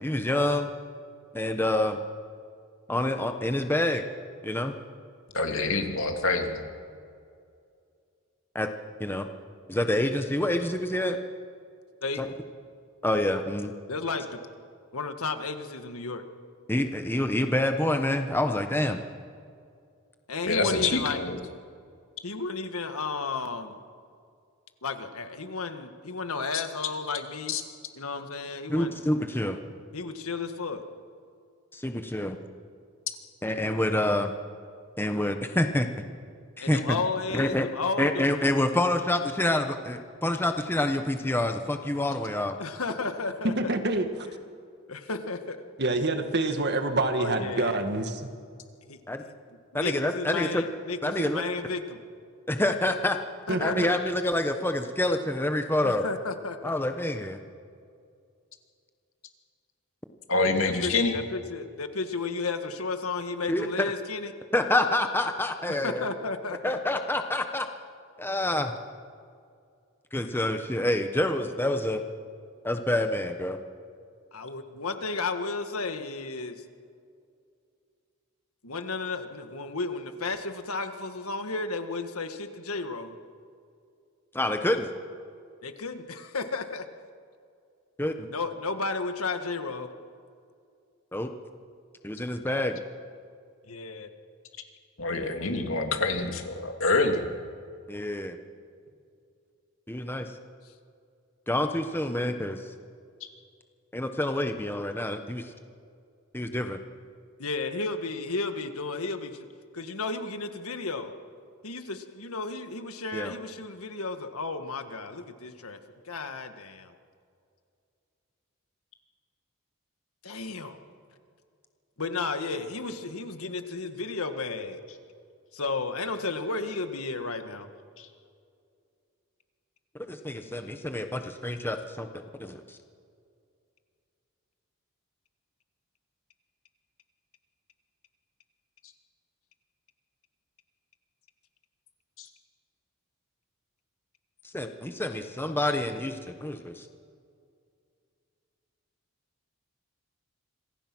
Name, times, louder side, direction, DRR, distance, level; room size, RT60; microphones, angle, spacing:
voice 1, 0.0-0.7 1.3-2.0 2.9-4.0 4.4-4.8 8.5-8.7 9.0-9.3 9.7-11.2 12.2-12.3 13.0-13.7 16.7-19.0 28.7-29.6 31.7-32.4 33.4-34.3 35.0-35.9 36.6-37.0 37.3-37.7 38.0-42.6 49.1-49.2 49.7-50.6 51.0-51.4 52.5-53.2 53.6-56.0 56.6-57.4 63.5-63.9 64.5-66.1 66.6-67.7 68.2-68.7 70.1-72.0 72.6-73.6 84.3-84.9 88.0-88.3 91.1-91.3 92.0-92.8 97.9-98.4 99.9-100.3 101.5-102.6 103.9-105.5 106.3-106.8 113.1-113.3 130.1-132.1 132.4-132.8 144.5-146.9, left 1 dB, 10° left, 6 dB, 1.1 m, -27 dB
voice 2, 5.3-6.6 20.4-21.4 27.5-27.6 60.3-61.1 95.0-97.3 128.0-128.1 142.2-142.3, left 3 dB, 65° left, 4 dB, 2.5 m, -26 dB
voice 3, 13.9-14.3 14.9-16.2 20.3-21.2 22.2-23.8 24.8-27.5 28.0-29.0 29.9-30.8 36.6-38.3 42.6-43.5 44.9-45.6 47.2-47.8 48.9-49.3 49.7-52.0 53.5-54.0 55.8-56.6 60.6-64.3 65.7-66.8 74.3-76.6 78.6-83.1 85.6-86.8 88.2-89.9 93.7-94.1 107.4-109.4 109.7-111.1 111.6-115.8 116.0-116.9 120.2-120.8 122.0-124.8 125.5-127.7, left 3 dB, 85° left, 8 dB, 1.7 m, -33 dB
voice 4, 43.4-44.3 45.8-48.3 53.5-53.9, right 2 dB, 50° right, 7 dB, 1.8 m, -27 dB
26.5 x 22.5 x 6.2 m, 2.3 s
head